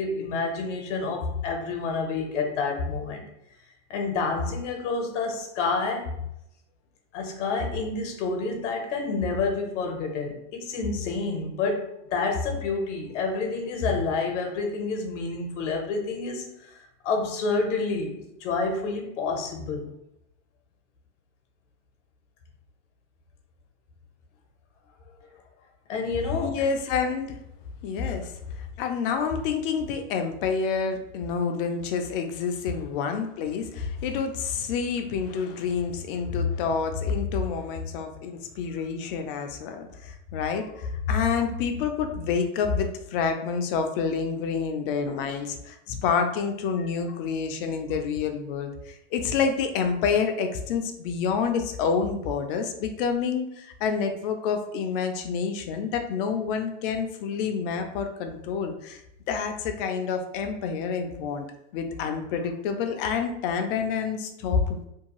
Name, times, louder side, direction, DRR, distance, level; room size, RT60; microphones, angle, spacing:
voice 1, 0.0-3.2 3.9-6.2 7.1-18.1 18.4-19.9 25.9-26.6 28.1-28.2, left 4 dB, 75° left, 3 dB, 0.9 m, -28 dB
voice 2, 26.4-27.4 27.8-59.0 59.3-61.5 61.7-64.9, left 6 dB, 50° left, 5 dB, 0.4 m, -28 dB
2.6 x 2.2 x 2.9 m, 0.82 s
supercardioid pair, 140°, 36 cm